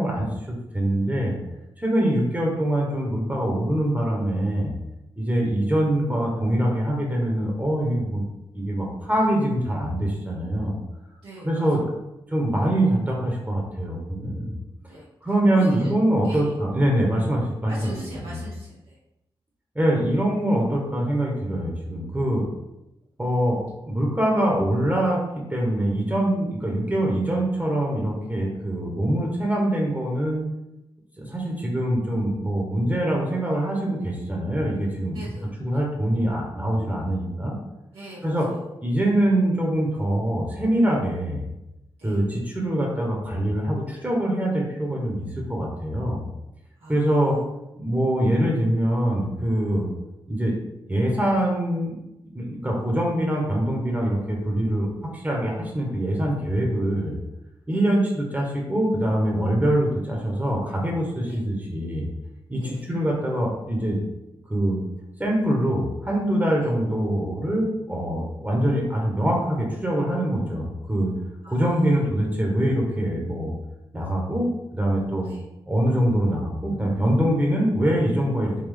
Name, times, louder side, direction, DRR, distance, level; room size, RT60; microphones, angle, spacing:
voice 1, 0.0-1.4 1.8-4.7 5.2-8.3 8.5-10.8 11.4-11.9 12.3-14.6 15.2-17.9 18.3-18.4 19.7-22.4 23.2-25.2 25.5-30.5 31.2-35.2 35.6-37.6 38.2-38.5 38.8-41.5 42.0-46.3 46.9-47.4 47.8-49.9 50.3-50.5 50.9-51.9 52.3-54.9 55.1-57.2 57.7-62.1 62.5-64.0 64.5-64.8 65.2-71.1 71.5-73.5 73.9-75.3 75.6-78.6, right 1 dB, 15° right, -2 dB, 1.0 m, -24 dB
voice 2, 11.2-11.8 14.9-15.0 15.5-15.9 16.2-16.5 17.7-19.0 35.1-35.5 37.9-38.6 42.0-42.2 46.8-47.3 57.7-57.8 61.3-61.4 62.6-62.9 71.4-71.9 75.2-75.4, right 1 dB, 85° right, -9 dB, 1.2 m, -42 dB
3.8 x 2.3 x 3.4 m, 0.90 s
cardioid pair, 55°, 10 cm